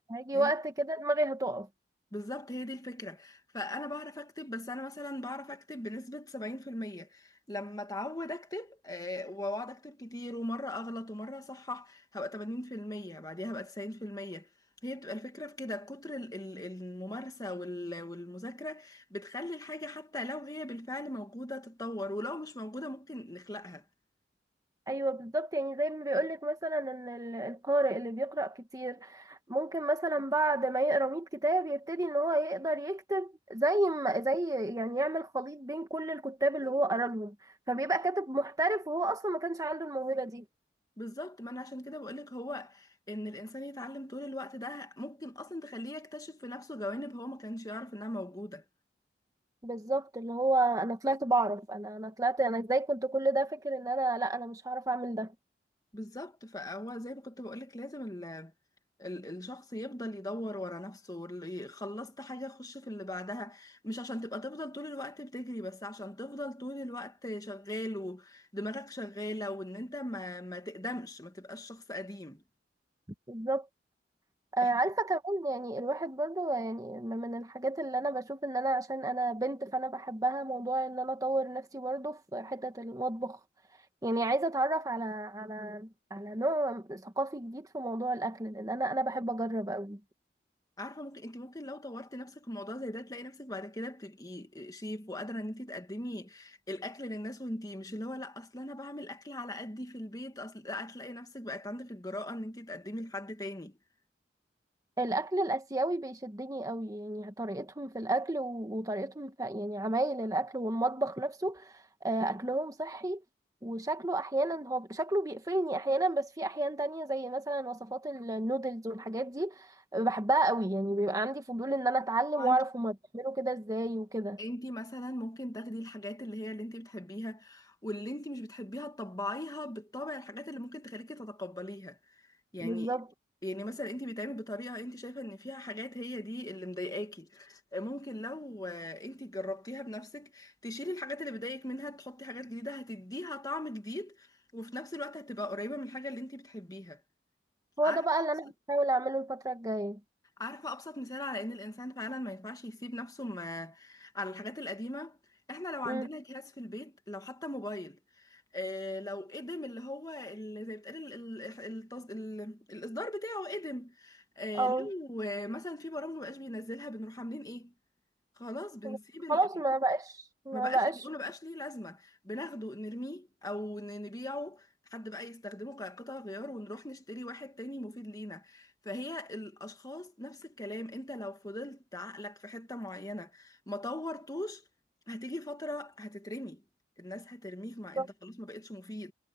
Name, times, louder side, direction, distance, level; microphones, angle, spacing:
voice 1, 0.1-1.7 24.9-37.3 37.7-40.4 49.6-55.3 73.3-73.7 74.5-83.4 84.0-90.0 105.0-111.7 112.0-113.2 113.6-124.4 132.6-133.1 147.8-150.0 155.8-156.1 164.6-164.9 168.8-169.0 169.3-171.0 188.0-188.1, right 2 dB, 20° right, 1.5 m, -31 dB
voice 2, 2.1-14.5 14.8-23.9 41.0-48.6 55.9-58.5 59.0-72.4 74.6-74.7 90.8-103.8 122.3-122.6 124.4-132.2 132.5-132.9 133.4-147.0 147.8-148.0 148.4-148.5 150.4-155.2 155.5-167.7 168.4-169.5 170.5-184.6 185.1-186.6 187.0-189.1, left 1 dB, 20° left, 2.2 m, -40 dB
head